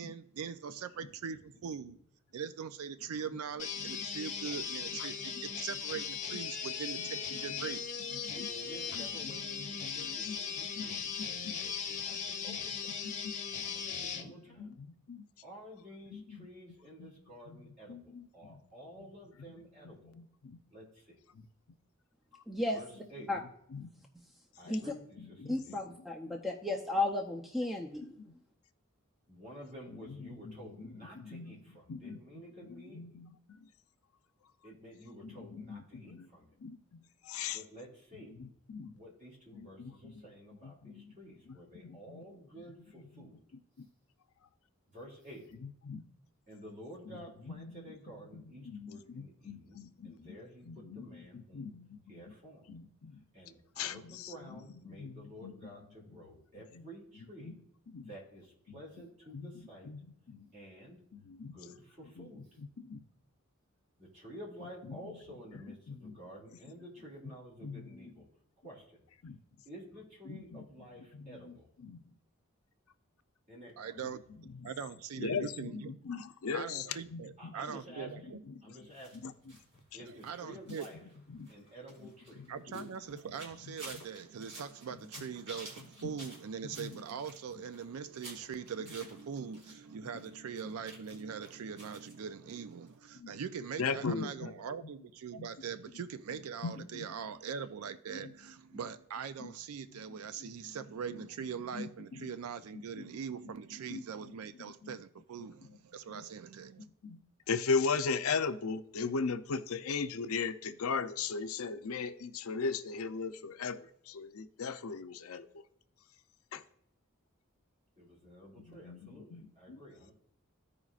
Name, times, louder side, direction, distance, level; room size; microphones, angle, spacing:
voice 1, 0.0-2.0 2.3-7.9 73.8-74.2 74.6-75.9 76.5-78.4 80.0-80.9 82.5-106.9, right 6 dB, 80° right, 0.4 m, -42 dB
sound 1, 3.6-14.3, left 6 dB, 35° left, 0.8 m, -38 dB
voice 2, 8.3-13.1 13.6-14.7 15.4-20.1 20.7-21.2 22.7-23.3 24.6-25.8 29.3-33.1 34.6-36.5 37.5-38.4 38.9-43.4 44.9-45.5 46.5-51.7 52.1-52.7 53.3-57.5 58.1-59.9 60.5-61.0 61.4-62.5 64.0-68.3 68.6-69.0 69.6-71.7 73.5-74.0 77.4-78.1 78.6-79.2 79.7-81.0 81.5-82.4 118.0-120.1, equal, 35° right, 2.6 m, -51 dB
voice 3, 8.9-9.3 9.8-10.4 10.8-11.1 11.4-11.5 12.1-12.6 13.0-13.3 14.2-15.3 16.1-16.5 17.0-17.1 17.9-18.3 19.5-19.6 20.0-20.6 21.4-21.5 23.7-23.9 24.7-24.8 25.2-25.8 31.2-31.6 31.9-32.2 32.9-33.4 35.2-36.3 36.6-37.0 37.3-37.6 38.4-38.9 39.5-40.2 40.6-41.1 41.8-42.2 43.2-43.3 43.8-43.9 45.6-46.1 47.5-47.9 48.3-50.3 50.7-51.1 51.5-52.2 52.7-53.2 53.8-54.6 54.9-55.5 56.7-56.9 57.4-57.6 57.9-58.1 59.3-59.6 59.9-60.5 61.1-61.6 62.2-62.3 62.8-63.0 64.9-65.0 65.9-66.2 67.6-67.9 69.2-69.4 70.3-70.9 71.2-71.3 71.8-72.0 74.6-74.7 75.2-76.9 77.1-77.5 79.2-79.3 81.3-81.5 82.4-82.5 82.7-82.9 86.0-86.1 86.8-86.9 93.2-93.3 93.8-94.5 95.4-95.5 96.6-97.1 99.4-99.5 101.7-101.9 102.2-102.3 102.7-102.8 103.9-104.0 104.8-104.9 107.0-107.2 107.5-113.8 114.1-115.4 116.5-116.6 118.6-119.8, left 5 dB, 80° left, 0.5 m, -38 dB
voice 4, 22.5-22.8 23.3-23.4 24.7-24.8 25.5-28.0, left 2 dB, ahead, 0.5 m, -33 dB
sound 2, 78.9-89.8 90.0-92.1 92.5-92.6 92.9-93.0, right 1 dB, 60° right, 2.8 m, -52 dB
15.0 x 5.0 x 2.4 m
head